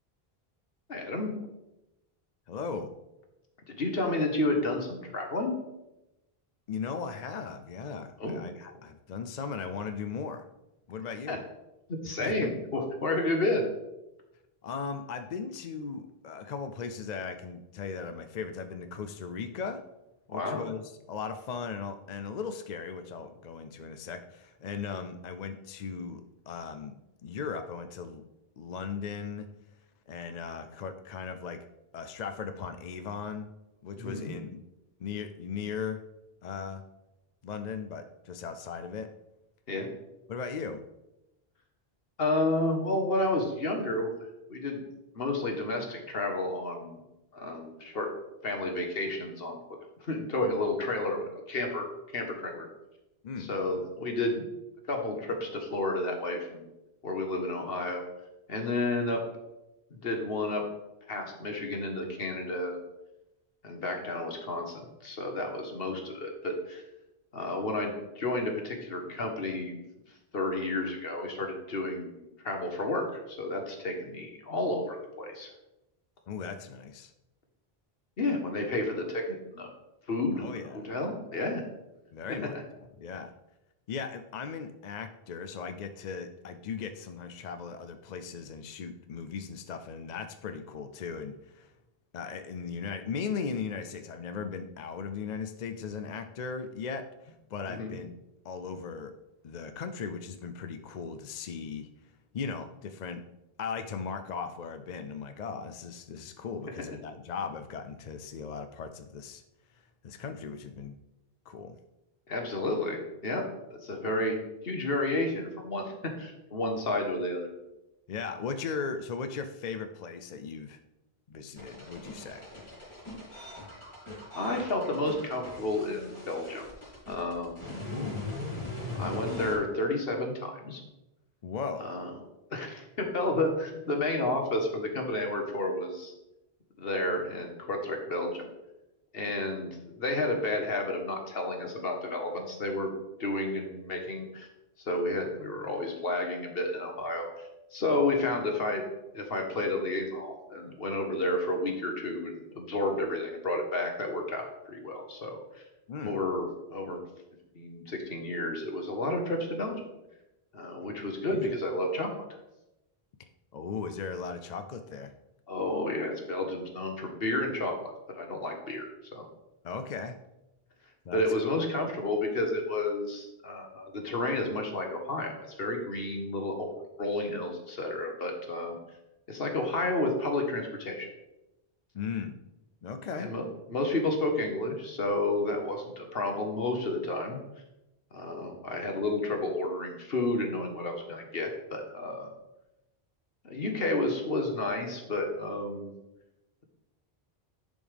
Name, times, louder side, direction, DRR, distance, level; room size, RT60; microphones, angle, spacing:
voice 1, 0.9-1.5 3.7-5.5 8.2-8.4 11.3-11.4 11.9-13.7 20.3-20.6 34.0-34.3 39.7-39.9 42.2-44.8 45.1-47.0 47.3-48.1 48.4-49.6 50.0-51.9 52.1-52.7 53.4-54.5 54.9-56.6 57.0-58.0 58.5-59.2 59.9-60.6 61.1-62.8 63.6-66.8 67.3-69.7 70.3-75.5 78.2-79.7 80.1-80.4 80.7-81.6 82.3-82.5 97.7-97.9 112.3-113.4 113.7-114.4 114.6-117.5 124.3-126.6 127.1-127.9 128.9-130.8 131.8-132.1 132.5-136.1 136.8-138.4 139.1-142.9 143.2-144.5 144.8-148.8 149.1-155.6 156.0-157.0 157.5-159.7 160.5-162.1 165.5-169.3 171.1-176.7 177.0-178.8 179.3-181.1 183.2-187.4 188.1-192.3 193.4-195.9, left 2 dB, 70° left, 3 dB, 1.5 m, -31 dB
voice 2, 2.5-2.9 6.7-10.4 10.9-11.4 12.0-12.5 14.6-19.8 20.3-26.9 27.2-28.2 28.6-29.5 30.1-31.7 31.9-33.5 33.8-34.6 35.0-36.0 36.4-36.8 37.4-39.1 40.3-40.8 53.2-53.5 76.3-77.1 80.4-80.9 82.1-82.6 83.0-83.3 83.9-91.7 92.1-99.1 99.4-101.9 102.3-103.2 103.6-109.4 110.0-111.0 111.5-111.8 118.1-120.8 121.3-122.5 127.9-128.2 131.4-131.9 155.9-156.2 161.3-161.5 163.5-165.1 169.6-170.2 171.1-171.2 171.6-171.7 181.9-182.4 182.8-183.3, left 6 dB, 55° left, 8 dB, 0.6 m, -37 dB
sound 1, 121.6-129.6, left 2 dB, 30° left, 3.0 m, -40 dB
11.0 x 5.2 x 3.4 m, 0.94 s
omnidirectional pair, 1.0 m